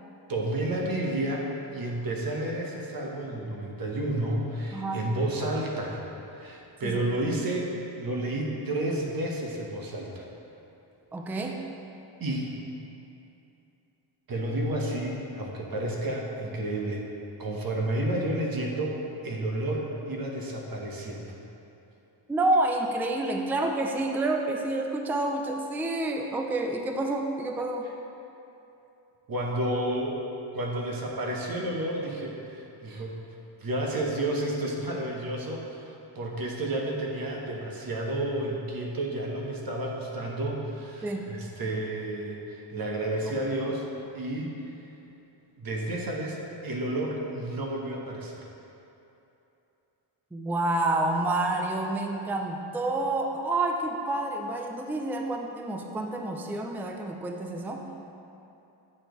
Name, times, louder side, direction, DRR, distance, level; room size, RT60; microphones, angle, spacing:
voice 1, 0.3-1.5 1.7-6.0 6.3-10.3 12.2-12.5 14.3-17.1 17.4-21.2 29.3-30.2 30.5-33.2 33.6-43.8 44.1-44.6 45.6-48.4, right 1 dB, 45° right, -1 dB, 1.1 m, -31 dB
voice 2, 4.7-5.1 6.8-7.0 11.1-11.6 22.3-27.9 41.0-41.4 50.3-57.9, right 2 dB, 5° right, 2 dB, 0.3 m, -28 dB
8.4 x 5.1 x 3.1 m, 2.9 s
cardioid pair, 85°, 47 cm